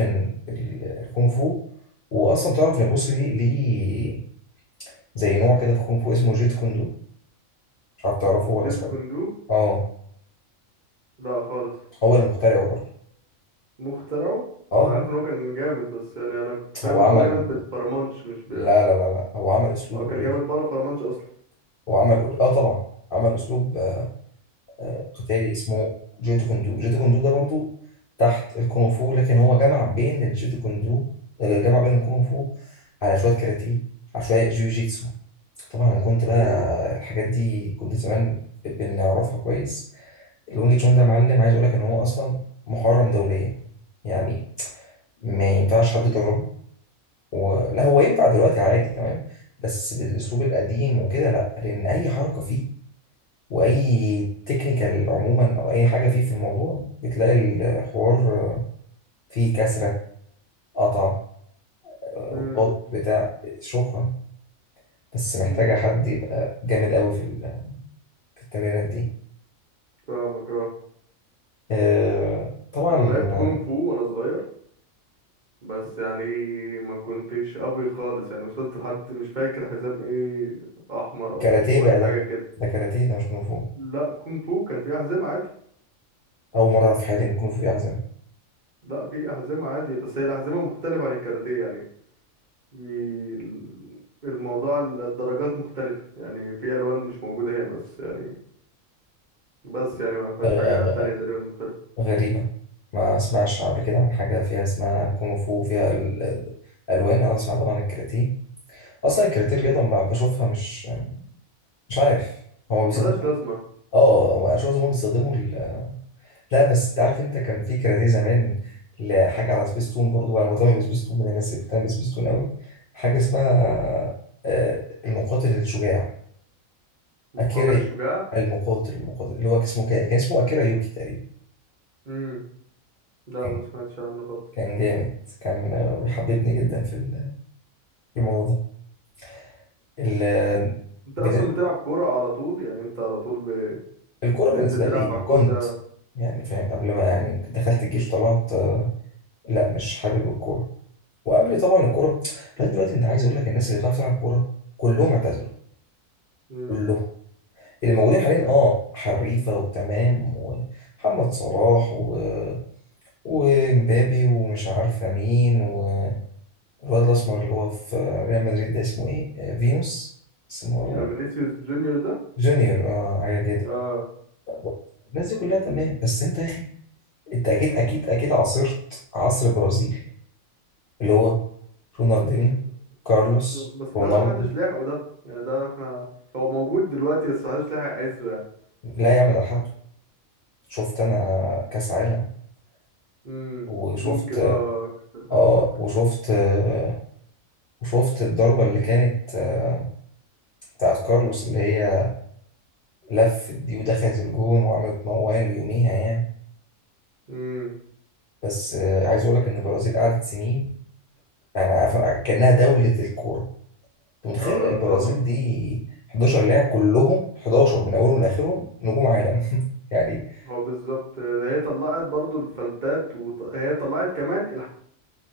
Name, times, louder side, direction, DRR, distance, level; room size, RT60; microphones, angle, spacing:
voice 1, 0.0-1.6 2.1-4.2 5.1-6.9 8.0-8.9 9.5-9.8 12.0-12.8 14.7-15.0 16.8-17.4 18.5-20.3 21.9-22.8 23.1-24.1 24.8-25.9 26.2-27.7 28.2-31.1 31.4-32.5 33.0-33.8 34.1-35.1 35.7-38.4 38.6-42.4 42.7-43.5 44.0-44.9 45.2-46.5 47.3-49.2 49.6-52.6 53.5-58.6 59.3-60.0 60.7-61.2 61.8-64.2 65.1-67.8 68.5-69.1 71.7-73.5 81.4-82.1 82.6-83.6 86.5-88.0 100.4-101.1 102.0-102.4 102.9-106.4 106.9-108.3 108.7-111.1 111.9-112.3 112.7-113.1 113.9-115.9 116.5-118.6 119.0-122.5 122.9-124.1 124.4-126.1 127.4-127.8 128.3-131.2 133.4-133.5 134.6-135.1 135.4-137.3 138.2-138.6 139.2-139.5 140.0-140.7 141.2-141.4 144.2-145.5 146.2-148.9 149.4-150.6 151.3-154.5 154.8-155.5 156.7-157.0 157.6-160.6 161.0-162.6 163.2-166.1 166.8-170.1 170.5-171.1 172.4-173.6 174.5-174.7 175.1-176.6 177.3-178.7 179.1-180.0 181.0-181.4 182.0-182.5 183.1-183.6 183.9-184.5 188.8-189.7 190.7-192.3 193.7-194.6 195.3-196.9 197.8-199.9 200.8-202.1 203.1-206.2 208.4-210.7 211.5-213.5 214.2-215.8 216.1-220.2, left 1 dB, 60° left, -4 dB, 0.6 m, -22 dB
voice 2, 8.6-9.3 11.2-11.7 13.8-14.4 14.8-16.6 16.8-18.7 19.9-21.1 36.3-36.7 62.3-62.7 65.4-65.7 70.1-70.7 72.9-74.4 75.6-80.6 80.9-82.2 83.8-85.4 88.8-91.8 92.7-93.9 94.2-95.9 96.2-98.3 99.6-101.7 109.5-109.8 112.9-113.6 123.6-123.7 127.3-128.2 132.1-132.4 133.3-134.4 141.2-143.8 144.5-145.7 156.5-156.8 170.8-172.2 173.6-174.0 183.5-185.0 185.2-186.0 186.3-188.4 193.2-193.7 194.0-194.9 195.1-195.4 207.3-207.7 214.3-215.1 220.5-224.7, right 1 dB, 40° right, -5 dB, 0.8 m, -28 dB
3.1 x 2.4 x 2.5 m, 0.63 s
omnidirectional pair, 1.4 m